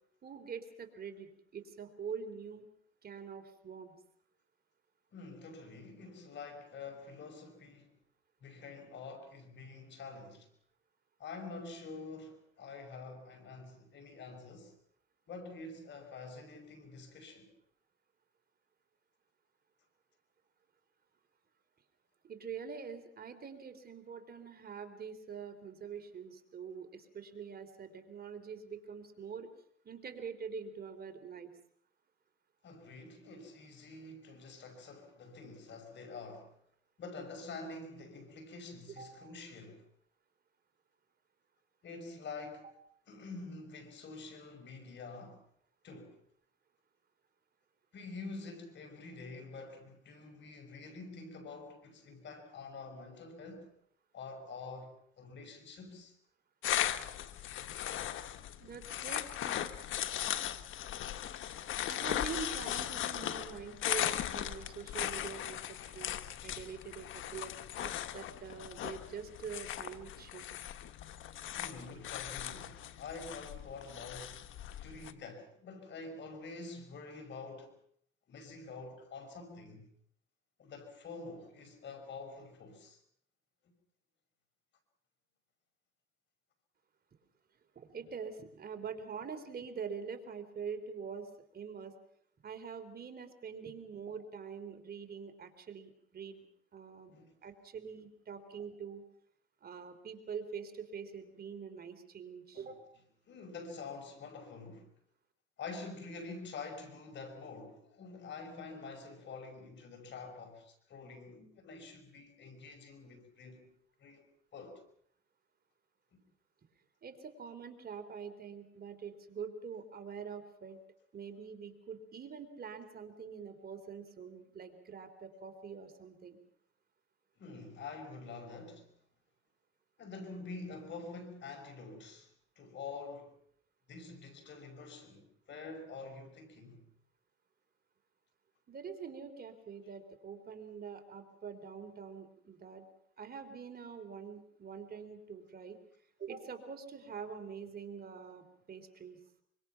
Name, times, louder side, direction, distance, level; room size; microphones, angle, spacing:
voice 1, 0.2-2.6 3.0-3.9 22.2-29.5 29.8-31.5 39.0-39.1 58.6-59.7 61.9-70.5 87.7-91.9 92.4-96.4 96.7-97.1 97.4-99.0 99.6-102.8 117.0-120.8 121.1-126.4 138.7-142.9 143.2-145.8 146.2-149.2, right 6 dB, 50° right, 3.4 m, -45 dB
voice 2, 5.1-7.9 8.4-10.5 11.2-14.7 15.3-17.5 32.6-36.6 37.0-39.8 41.8-42.7 43.1-45.4 45.8-46.2 47.9-53.7 54.1-56.2 71.5-74.6 74.8-77.7 78.3-79.9 80.6-83.0 97.1-97.3 102.5-102.7 103.3-104.9 105.6-113.7 114.0-114.2 114.5-114.8 116.1-116.2 127.4-128.9 130.0-133.4 133.9-136.8, left 3 dB, 65° left, 5.6 m, -47 dB
Walk snow and pond forage, 56.6-75.1, left 11 dB, 80° left, 1.4 m, -38 dB
25.0 x 25.0 x 5.8 m
cardioid pair, 90°, 20 cm